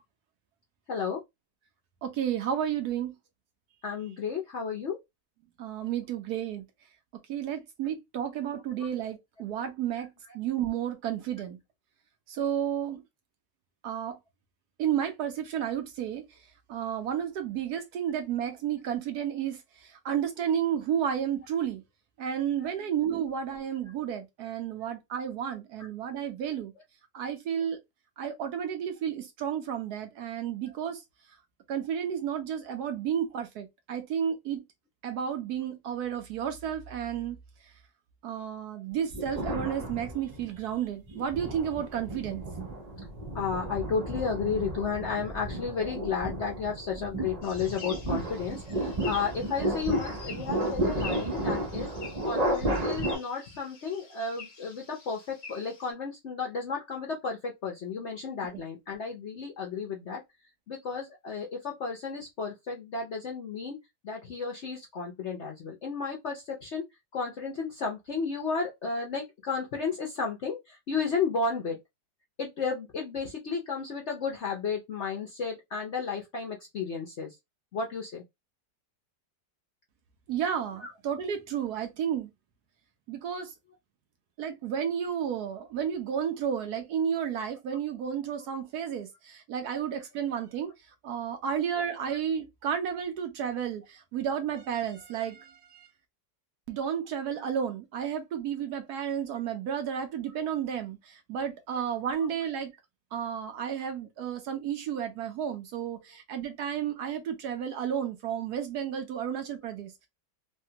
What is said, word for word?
Hello, Okay, how are you doing? I'm great. How are you? Uh, me too, great. Okay, let's me talk about today like what makes you more confident. So, uh, in my perception, I would say uh, one of the biggest thing that makes me confident is understanding who I am truly. And when I knew what I am good at and what I want and what I value, I feel I automatically feel strong from that. And because confidence is not just about being perfect, I think it about being aware of yourself, and uh, this self awareness makes me feel grounded. What do you think about confidence? Uh, I totally agree, Ritu, and I'm actually very glad that you have such a great knowledge about confidence. Uh, if I say you must, you have said a line that is confidence is not something uh, with a perfect like confidence not, does not come with a perfect person. You mentioned that line, and I really agree with that because uh, if a person is perfect, that doesn't mean that he or she is confident as well. In my perception, confidence in something you are uh, like confidence is something you isn't born with. It uh, it basically comes with a good habit mindset and a lifetime experiences. What you say? Yeah, totally true. I think because like when you when you gone through like in your life when you gone through some phases, like I would explain one thing. Uh, earlier I can't able to travel without my parents. Like don't travel alone, I have to be with my parents or my brother, I have to depend on them. But uh, one day like uh, I have uh, some issue at my home, so at the time I have to travel alone from West Bengal to Arunachal Pradesh.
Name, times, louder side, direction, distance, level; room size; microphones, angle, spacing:
voice 1, 0.9-1.2 3.8-5.0 8.8-8.9 10.0-10.4 22.6-22.9 25.8-25.9 26.5-26.6 43.3-51.9 52.2-60.2 60.7-63.8 64.0-66.8 67.1-71.8 72.4-77.3 77.7-78.2 80.8-80.9 91.5-91.7 92.1-92.2, left 5 dB, 60° left, 0.7 m, -33 dB
voice 2, 2.0-3.2 5.6-6.6 7.3-11.6 12.3-13.0 13.8-14.2 14.8-16.3 16.7-21.8 22.2-26.7 27.1-27.8 28.2-31.0 31.7-34.6 35.0-37.4 38.2-42.4 58.5-58.6 80.3-82.3 83.1-83.5 84.4-90.7 91.0-95.9 96.7-102.7 103.1-110.1, right 9 dB, 70° right, 1.2 m, -32 dB
thunderbird heartbeat, 39.1-40.5 41.1-53.1, right 1 dB, 50° right, 0.4 m, -32 dB
sound 1, 47.4-55.9, left 3 dB, 30° left, 0.8 m, -47 dB
3.3 x 2.2 x 2.8 m
omnidirectional pair, 1.9 m